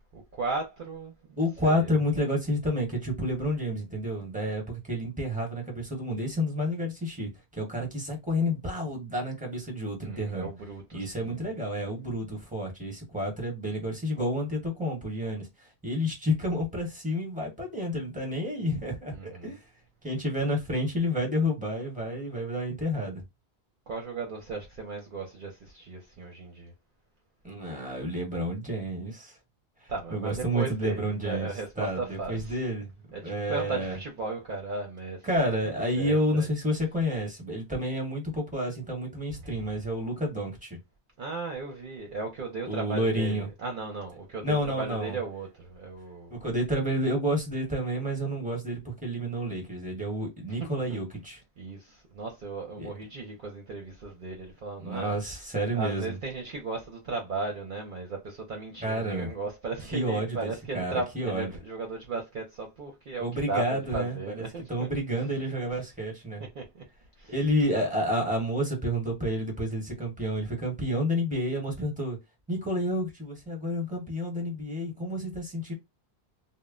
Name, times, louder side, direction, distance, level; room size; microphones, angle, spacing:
voice 1, 0.0-1.4 1.6-1.9 10.0-11.4 19.1-19.6 23.9-26.7 29.9-32.6 33.1-35.3 36.0-36.5 39.4-39.6 41.2-46.4 50.6-51.0 51.6-55.1 55.7-64.6 66.5-66.8 67.2-67.3, right 3 dB, 60° right, 0.7 m, -36 dB
voice 2, 1.4-10.5 10.9-19.6 20.0-23.2 27.4-29.4 29.8-31.5 31.8-32.9 33.2-34.0 35.2-40.8 42.7-43.5 44.4-45.2 46.3-51.4 52.8-52.9 54.8-56.1 58.8-59.3 59.9-61.5 63.2-66.4 67.3-72.2 72.5-75.7, equal, 10° right, 0.9 m, -30 dB
2.1 x 2.0 x 3.5 m
omnidirectional pair, 1.1 m